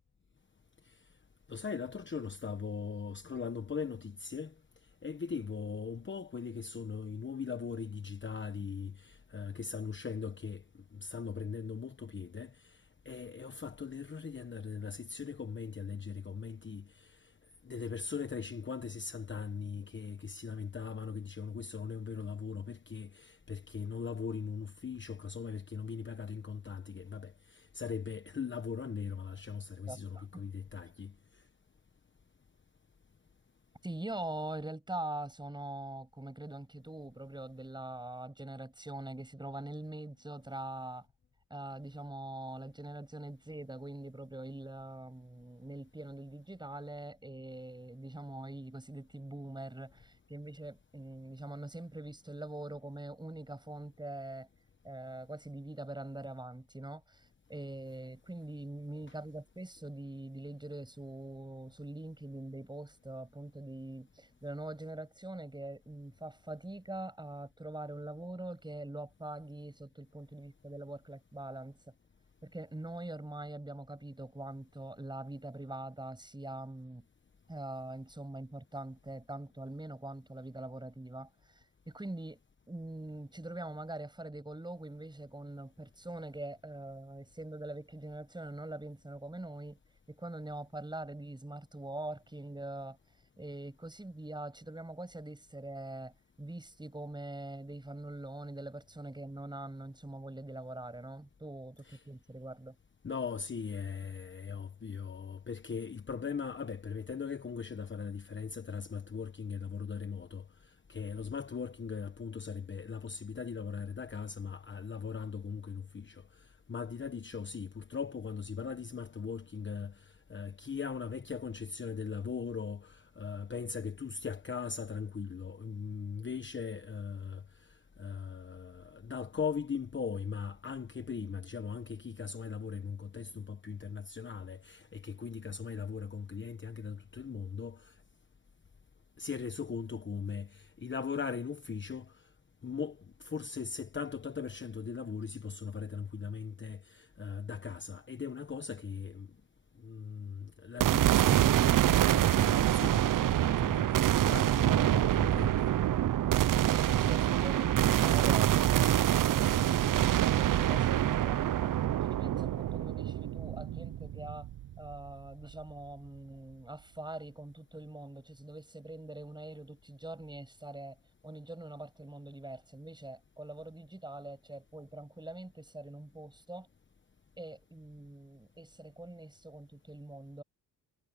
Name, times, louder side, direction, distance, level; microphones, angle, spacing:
voice 1, 1.5-4.5 5.0-10.6 10.9-17.3 17.6-31.1 101.8-102.0 103.0-110.4 110.9-137.9 139.2-142.2 142.6-149.3 149.8-155.7, left 6 dB, 30° left, 1.2 m, -39 dB
voice 2, 29.9-30.4 33.8-41.1 41.5-54.5 54.8-71.9 72.4-77.1 77.5-82.4 82.7-89.8 90.1-93.0 93.4-102.8 162.0-164.5 164.8-171.0 171.2-176.7 177.4-180.4, right 1 dB, 10° right, 7.7 m, -43 dB
sound 1, 150.8-165.1, right 12 dB, 55° right, 0.6 m, -26 dB
cardioid pair, 120°, 40 cm